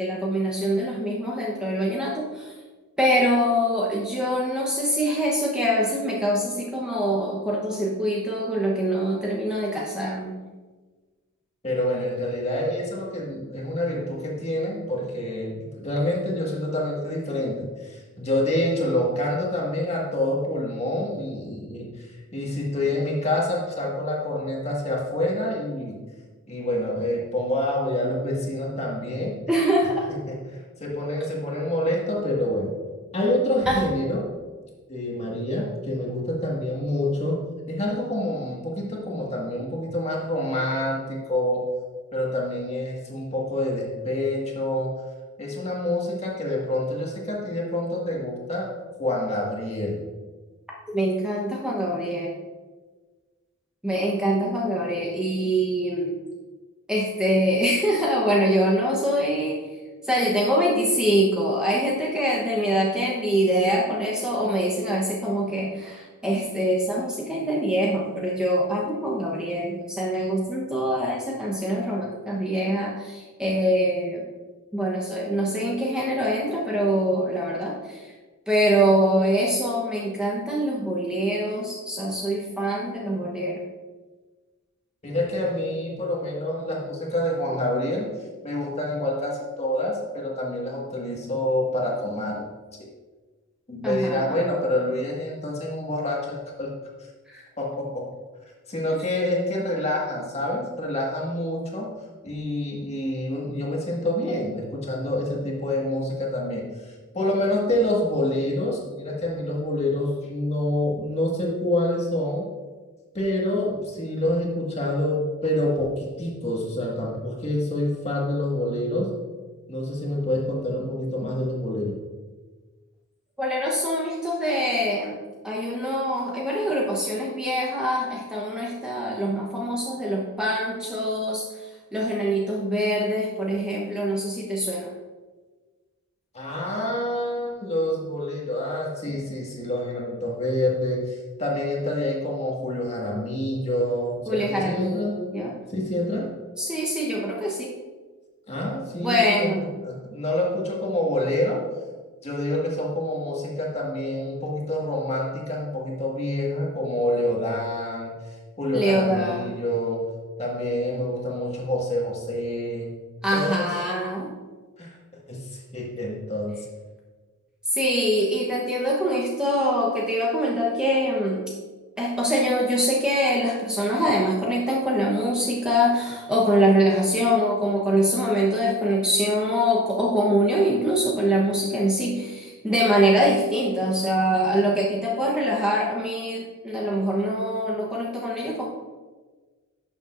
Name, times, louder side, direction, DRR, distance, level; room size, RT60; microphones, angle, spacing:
voice 1, 0.0-2.5 3.0-10.3 29.5-30.1 33.7-33.8 50.9-52.4 53.8-56.2 56.9-59.6 60.0-74.2 74.7-78.1 78.5-83.6 93.8-94.4 97.3-97.4 123.4-125.2 125.4-131.4 131.9-134.9 144.3-145.5 146.6-147.7 149.0-149.7 158.7-159.5 163.2-164.3 167.7-171.4 172.0-188.6, equal, 5° right, -4 dB, 1.0 m, -24 dB
voice 2, 11.6-22.1 22.3-26.0 26.5-29.4 30.1-32.8 33.1-34.3 34.9-37.4 37.7-41.7 42.1-45.0 45.4-48.7 49.0-50.0 85.0-88.1 88.4-92.5 92.8-92.9 93.7-96.7 97.6-98.1 98.7-101.9 102.2-112.5 113.1-119.1 119.7-122.0 136.3-145.1 145.7-146.3 148.5-149.6 149.8-151.6 152.2-158.1 158.6-160.1 160.4-162.9 163.3-163.7 164.8-164.9 165.3-166.6, left 1 dB, 30° left, -2 dB, 1.8 m, -27 dB
11.5 x 7.0 x 2.6 m, 1.3 s
head